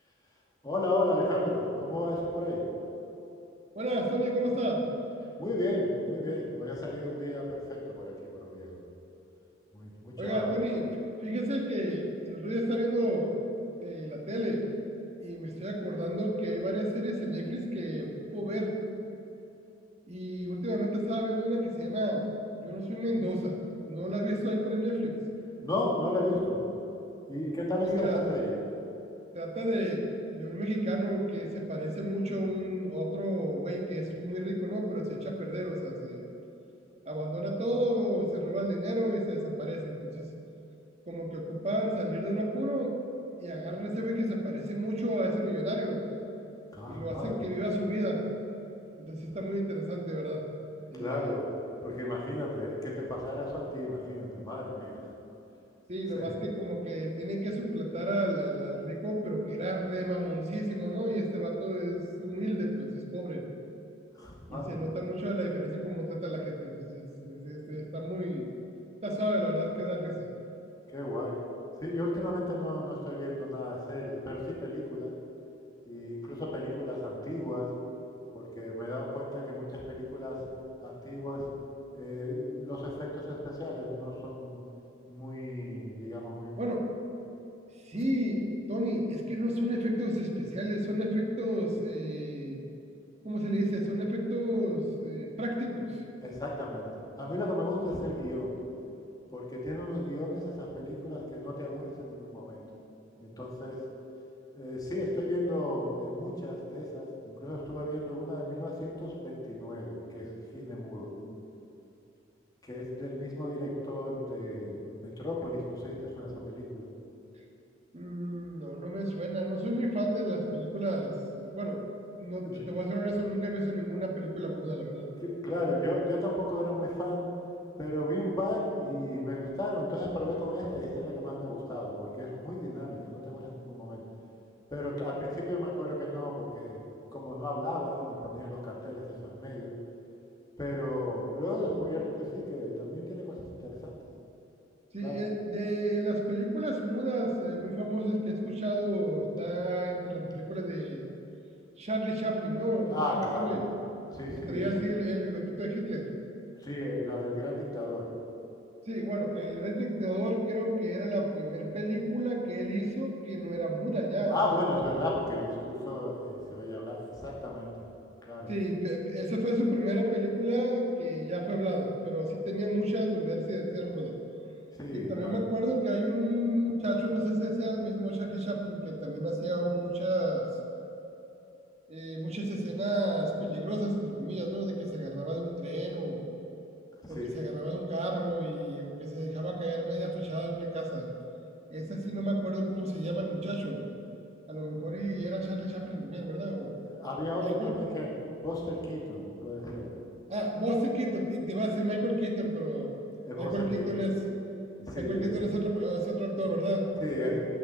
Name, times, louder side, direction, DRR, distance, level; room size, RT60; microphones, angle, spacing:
voice 1, 0.6-2.6 5.4-7.6 7.9-8.8 9.7-10.6 25.6-26.6 27.3-28.5 46.7-47.4 51.0-51.5 51.8-55.0 56.1-56.3 64.2-64.9 70.9-71.4 71.8-75.1 75.8-77.7 78.3-80.5 80.8-81.5 81.9-84.6 85.0-86.5 96.2-96.9 97.2-98.6 99.3-102.6 103.2-103.8 104.5-111.1 112.6-116.9 122.4-122.7 125.2-127.2 127.8-134.0 134.7-136.8 137.1-139.7 140.6-144.0 145.0-145.2 152.9-153.6 154.1-154.7 156.6-158.1 164.3-167.7 168.2-168.5 174.7-175.4 187.0-187.3 196.9-198.1 198.4-199.9 203.2-203.9 204.7-205.3 207.0-207.4, left 1 dB, 20° left, -4 dB, 2.6 m, -34 dB
voice 2, 3.8-4.8 10.2-10.9 11.2-13.4 13.8-14.7 15.2-18.8 20.1-22.3 22.6-25.1 27.8-28.2 29.3-30.0 30.3-36.2 37.1-40.3 41.1-42.9 43.4-46.0 46.9-48.2 49.0-50.5 50.9-51.4 55.9-63.4 64.5-68.5 69.0-70.3 86.6-86.9 87.9-88.4 88.7-92.6 93.2-95.9 117.9-121.8 122.2-125.1 144.9-151.1 151.8-153.7 154.4-156.1 158.9-164.4 168.5-174.2 175.1-180.5 181.9-186.2 187.1-191.1 191.7-193.9 194.5-196.8 197.4-197.8 200.3-203.0 203.4-204.2 205.0-206.9 207.2-207.4, right 1 dB, 35° right, 0 dB, 1.8 m, -31 dB
9.8 x 7.8 x 8.6 m, 2.9 s
head